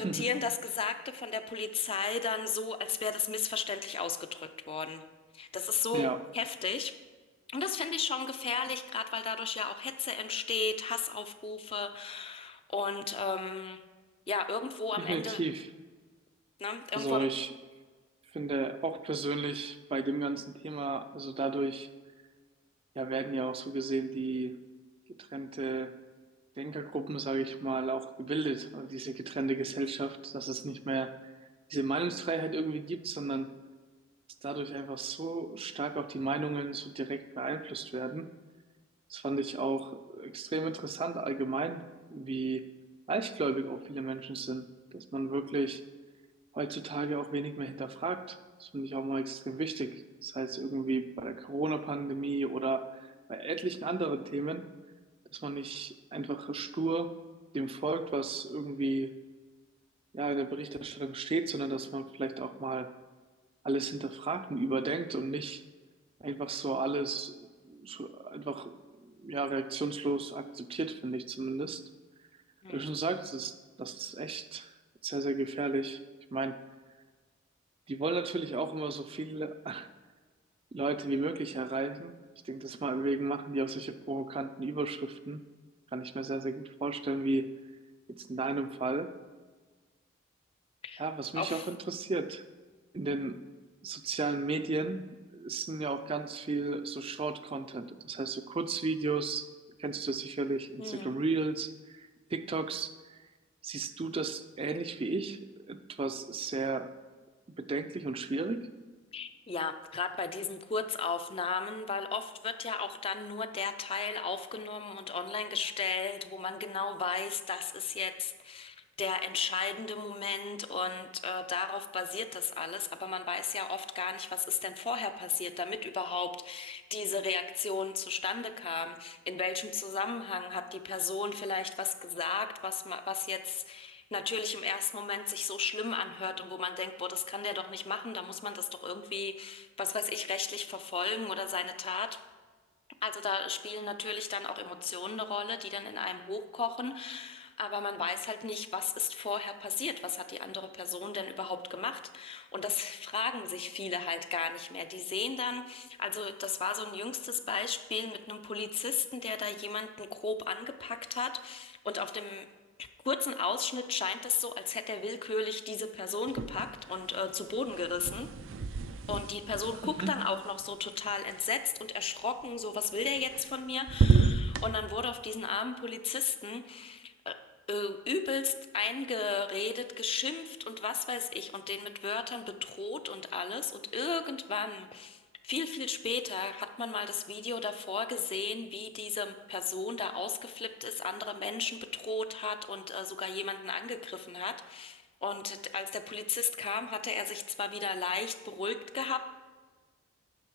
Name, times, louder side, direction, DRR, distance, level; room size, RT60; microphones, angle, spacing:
voice 1, 0.0-5.0 5.3-6.1 6.3-6.9 7.5-13.8 14.3-15.4 16.6-17.3 72.6-72.9 90.8-91.0 91.4-91.7 100.8-101.2 109.1-142.2 143.0-162.5 163.0-168.3 169.1-177.4 177.7-185.2 185.4-199.2, left 5 dB, 30° left, 10 dB, 0.4 m, -34 dB
voice 2, 15.0-15.7 16.9-17.5 18.3-21.9 23.0-24.6 25.2-25.9 26.6-31.3 31.7-33.5 34.4-38.3 39.1-41.8 42.1-42.6 43.1-44.6 44.9-45.8 46.5-54.7 55.3-57.1 57.5-59.1 60.1-62.9 63.6-65.6 66.2-68.7 69.0-71.8 72.7-73.5 73.8-74.7 75.0-76.0 76.3-76.5 77.9-79.9 80.7-82.1 82.4-85.4 85.9-87.5 88.2-89.1 91.0-92.4 92.9-93.4 93.8-95.1 95.3-99.5 99.8-103.2 103.6-105.4 105.7-106.9 107.6-108.6 170.0-170.1, right 3 dB, 30° right, 11 dB, 0.4 m, -34 dB
sound 1, 166.3-167.0 167.2-171.4 173.0-173.6 173.9-174.7, right 4 dB, 85° right, 0.5 m, -30 dB
9.1 x 6.1 x 4.6 m, 1.4 s
head